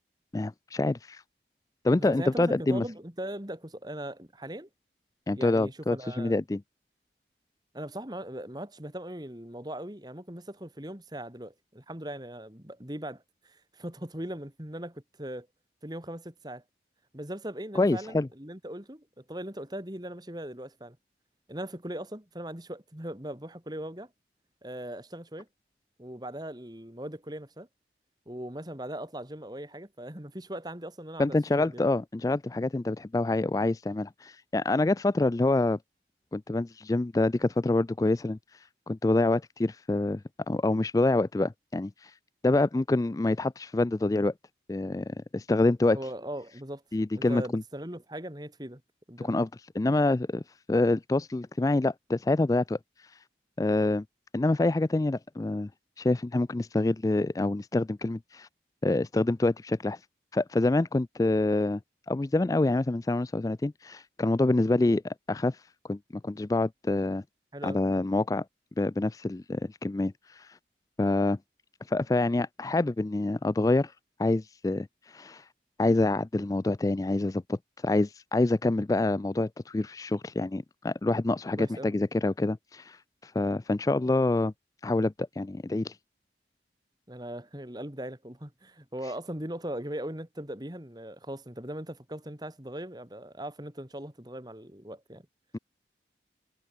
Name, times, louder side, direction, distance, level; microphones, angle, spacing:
voice 1, 0.3-1.2 1.8-2.8 5.3-6.6 17.7-18.3 31.2-35.8 36.3-42.1 42.4-44.3 44.7-46.0 46.9-47.6 49.2-49.5 49.7-50.4 50.7-53.2 53.6-54.0 54.3-55.7 56.0-58.5 58.8-60.0 60.3-61.8 62.1-65.6 65.9-66.0 66.2-67.2 67.6-68.4 68.8-70.6 71.0-71.4 71.9-73.9 74.2-75.5 75.8-77.6 77.8-84.5 84.8-86.0 95.5-95.6, left 2 dB, 20° left, 0.3 m, -26 dB
voice 2, 1.9-4.7 5.3-6.4 7.7-15.5 15.8-16.6 17.1-21.0 21.5-24.1 24.6-25.5 26.0-27.7 28.3-31.9 45.9-46.8 47.1-48.8 49.1-49.3 67.5-67.8 81.6-81.9 87.1-95.2, right 1 dB, 25° right, 2.5 m, -39 dB
head